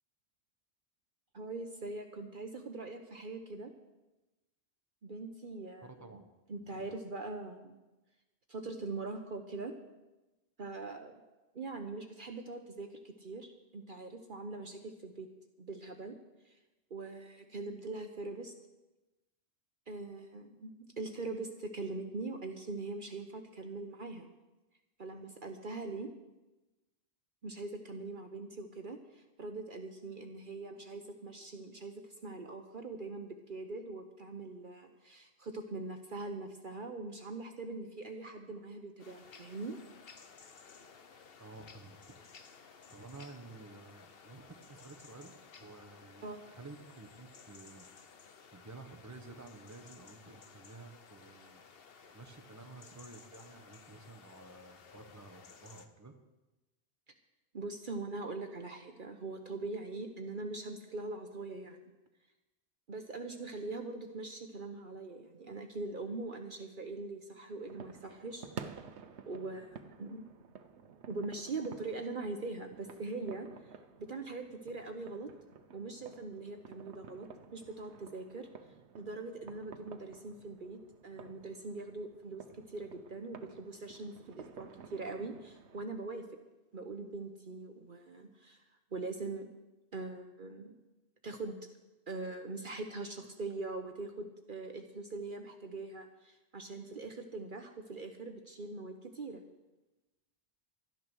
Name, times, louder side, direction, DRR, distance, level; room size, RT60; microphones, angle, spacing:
voice 1, 1.3-3.7 5.0-6.1 6.5-7.8 8.5-9.7 10.6-11.2 11.5-15.3 15.6-16.2 16.4-16.5 16.9-18.5 19.9-24.3 25.0-26.1 27.4-39.8 46.2-46.4 57.5-61.8 62.9-68.5 69.3-70.2 71.1-73.8 74.1-75.3 75.7-78.5 79.0-86.2 86.7-88.6 88.9-89.5 89.9-90.7 91.2-91.5 92.1-99.4, right 3 dB, 50° right, 5 dB, 1.1 m, -42 dB
voice 2, 5.8-6.3 6.7-6.9 41.4-42.2 42.9-47.9 48.5-51.6 52.1-56.1, right 3 dB, 15° right, 5 dB, 1.2 m, -52 dB
sound 1, 39.0-55.9, left 5 dB, 60° left, 1.1 m, -56 dB
sound 2, 67.6-85.9, right 6 dB, 90° right, 1.1 m, -52 dB
12.5 x 12.0 x 6.3 m, 1.1 s
omnidirectional pair, 1.1 m